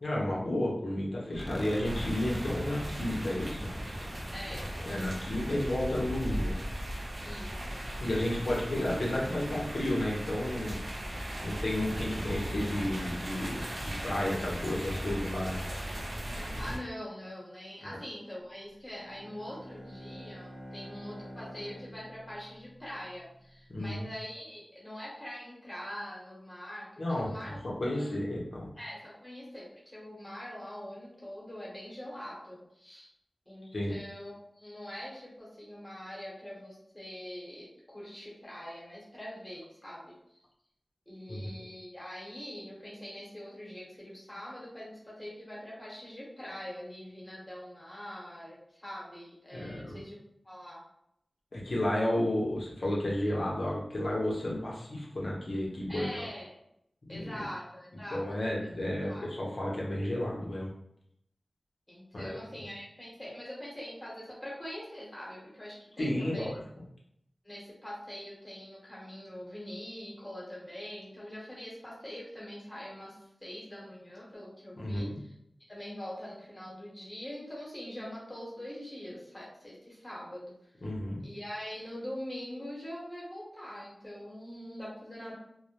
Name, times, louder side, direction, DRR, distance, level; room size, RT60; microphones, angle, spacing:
voice 1, 0.0-3.7 4.8-6.6 8.0-10.8 11.4-15.6 17.8-18.0 23.7-24.0 27.0-28.7 33.7-34.0 41.3-41.4 49.5-50.0 51.5-56.2 57.1-57.4 58.1-60.7 62.1-62.4 66.0-66.6 74.8-75.2 80.8-81.2, left 1 dB, 70° left, -4 dB, 0.6 m, -32 dB
sound 1, 1.3-7.4, equal, ahead, 0.4 m, -44 dB
sound 2, 1.8-16.8, equal, 75° right, 0.6 m, -37 dB
voice 2, 4.3-5.4 7.2-7.8 16.6-28.2 28.7-33.1 33.5-40.1 41.1-50.2 50.4-50.8 55.9-56.5 57.1-59.3 61.9-66.5 67.4-75.3 75.7-80.9 81.2-85.3, equal, 20° left, -6 dB, 1.0 m, -43 dB
Bowed string instrument, 18.9-23.5, equal, 35° right, 0.9 m, -48 dB
2.2 x 2.0 x 2.8 m, 0.76 s
wide cardioid pair, 55°, 0 cm